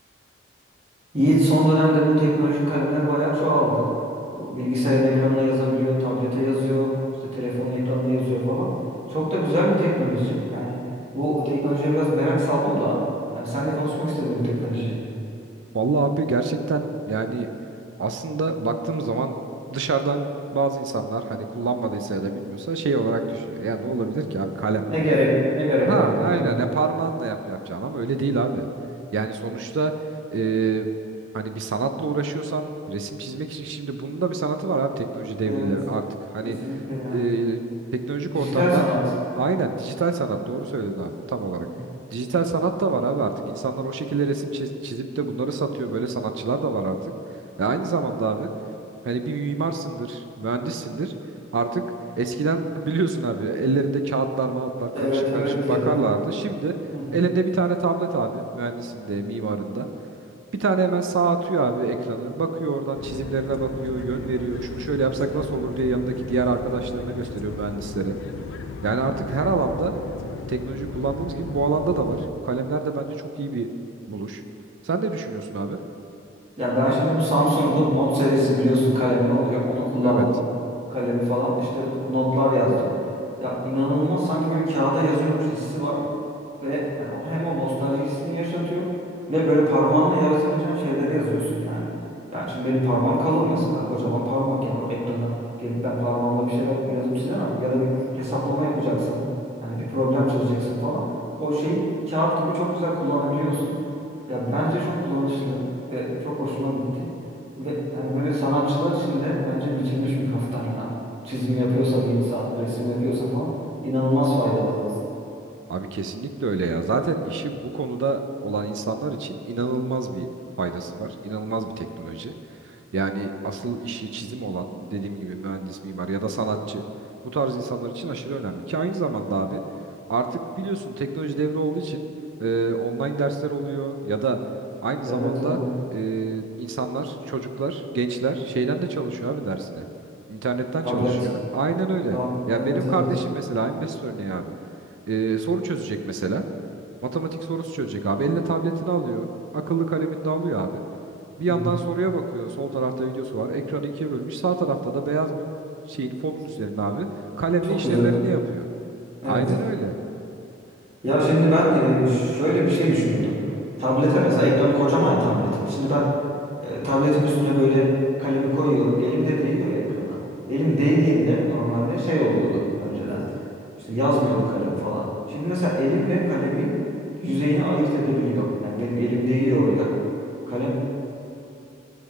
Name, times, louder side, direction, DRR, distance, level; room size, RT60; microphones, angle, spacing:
voice 1, 1.1-3.9 4.4-6.9 7.3-8.7 9.1-10.8 11.1-13.0 13.3-14.9 24.9-26.5 35.4-35.7 36.4-37.2 38.4-39.0 41.7-41.8 54.9-55.9 56.9-57.1 76.6-80.4 80.9-82.9 83.4-86.1 86.6-88.9 89.3-91.9 92.3-95.3 95.6-97.9 98.1-99.2 99.6-101.0 101.4-103.7 104.3-107.1 107.6-110.9 111.2-113.5 113.8-114.8 135.0-135.6 140.8-141.2 142.1-143.1 151.5-151.7 157.8-158.2 159.2-159.4 161.0-163.4 163.8-166.1 166.6-167.9 168.2-170.1 170.5-173.2 173.9-176.8 177.2-179.9 180.5-180.7, equal, 35° right, -7 dB, 1.5 m, -22 dB
voice 2, 15.7-17.5 18.0-19.3 19.7-20.2 20.5-24.8 25.8-28.7 29.1-29.9 30.3-30.9 31.3-36.0 36.3-36.6 37.1-37.7 37.9-38.9 39.4-41.7 42.1-47.0 47.6-48.5 49.0-51.1 51.5-51.8 52.2-56.7 57.1-59.9 60.6-68.2 68.8-69.9 70.5-73.7 74.1-74.4 74.8-75.8 80.0-80.3 115.7-120.3 120.6-122.3 122.9-126.8 127.3-129.6 130.1-132.1 132.4-134.4 134.8-135.6 135.9-139.8 140.3-142.2 142.5-144.5 145.1-146.4 147.0-149.3 149.5-150.8 151.4-155.4 155.9-157.1 157.4-158.7 159.3-159.9, right 4 dB, 70° right, 8 dB, 0.4 m, -26 dB
sound 1, 62.9-72.3, left 4 dB, 85° left, 0.4 m, -36 dB
11.5 x 3.9 x 3.1 m, 2.8 s
head